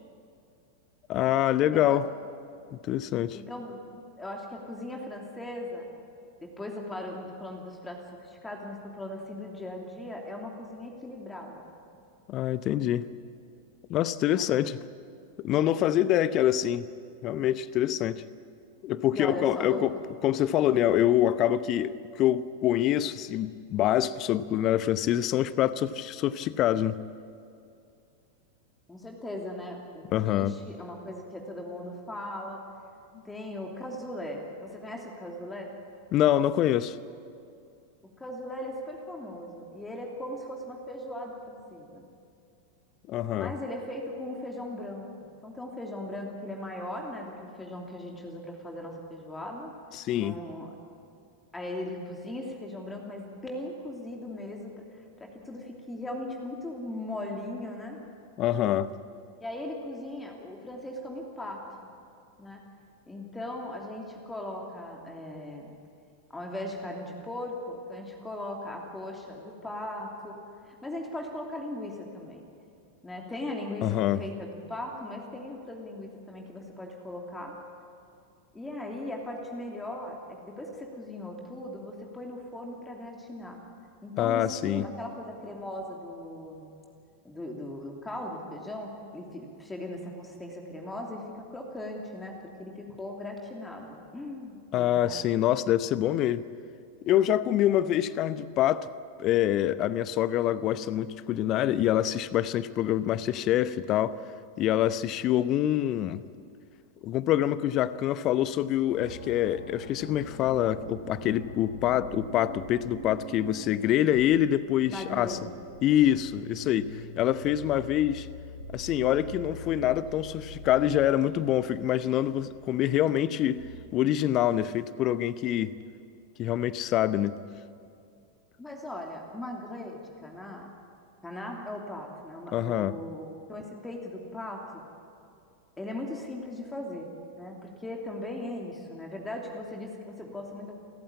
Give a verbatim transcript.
Ah, legal. Interessante. Então, eu acho que a cozinha francesa, depois eu paro, não estou falando dos pratos sofisticados, mas estou falando assim do dia a dia, é uma cozinha equilibrada. Ah, entendi. Nossa, interessante. Não, não fazia ideia que era assim. Realmente interessante. É porque, E eu, olha co- só, eu, co- vo- como você falou, né? Eu acabo que o que eu conheço, assim, básico sobre culinária francesa são os pratos sofis- sofisticados, né? com certeza, né? O quiche Aham. é uma coisa que todo mundo fala. Tem o cassoulet. Você conhece o cassoulet? Não, não conheço. O cassoulet ele é super famoso e ele é como se fosse uma feijoada francesa. Mas ele Aham. é feito com um feijão branco. Então tem um feijão branco que ele é maior, né, do que o feijão que a gente usa para fazer a nossa feijoada. Sim. Então, aí ele cozinha esse feijão branco, mas bem cozido mesmo, para que tudo fique realmente muito molinho, né? Aham. E aí ele cozinha, o francês come pato, né? Então a gente coloca, é, ao invés de carne de porco, então a gente coloca a coxa do pato, mas a gente pode colocar linguiça também, né? Tem a linguiça que é feita Aham. do pato, mas tem outras linguiças também que você pode colocar. E aí, a parte melhor é que depois que você cozinhou tudo, você põe no forno para gratinar. Então, Ah, espuma, aquela sim. coisa cremosa do, do, do- do caldo, do feijão, ele fi- chega nessa consistência cremosa e fica crocante, né? Porque ele ficou gratinado. Hum, Ah, sim. delícia. Nossa, deve ser bom mesmo. Eu já comi uma vez carne de pato. É, a minha sogra, ela gosta muito de culinária e ela assiste bastante programa do MasterChef e tal. E ela assistiu algum algum programa que o Jacan falou sobre o, acho que é, eu esqueci como é que fala, o, aquele o pato, o pato, o peito do pato que você grelha ele e depois Wagyu. assa. Isso, isso aí. Ela fez uma vez, assim, olha que não foi nada tão sofisticado e já era muito bom. Eu fico imaginando você comer realmente o original, né, feito por alguém que que realmente sabe, né? Mas olha, uma grelha de caná, caná é o pato, né? Uma- Aham. o, então, esse peito do pato, ele é muito simples de fazer, né? Porque também é isso, né? É verdade que você disse que você gosta muito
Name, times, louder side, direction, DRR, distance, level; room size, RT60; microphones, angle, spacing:
voice 1, 1.1-2.1 2.7-3.4 12.3-13.0 13.9-14.8 15.4-16.9 17.2-18.2 18.8-19.9 20.2-27.0 30.1-30.6 36.1-37.0 43.1-43.5 49.9-50.4 58.4-58.9 73.8-74.2 84.2-84.9 94.7-96.4 97.0-98.9 99.2-104.1 104.6-106.2 107.0-115.4 115.8-118.3 118.7-123.6 123.9-125.7 126.4-127.4 132.5-133.0, left 12 dB, 35° left, 16 dB, 0.8 m, -25 dB
voice 2, 1.7-2.0 3.3-3.9 4.2-5.8 6.4-11.7 14.3-14.4 19.1-19.9 28.9-32.6 33.2-35.7 38.2-42.1 43.3-45.1 45.4-49.7 50.2-50.7 51.5-54.8 55.2-58.0 59.4-61.9 62.4-62.6 63.1-65.7 66.3-70.4 70.7-72.4 73.0-77.6 78.5-83.6 84.0-86.8 87.2-95.2 114.8-115.4 128.6-130.7 131.2-134.8 135.8-137.1 137.4-140.8, left 1 dB, 10° left, 0 dB, 2.9 m, -38 dB
sound 1, 109.0-124.0, equal, 80° right, 2.6 m, -44 dB
29.5 x 14.5 x 8.7 m, 2.5 s
figure-of-eight pair, 90°, 0 cm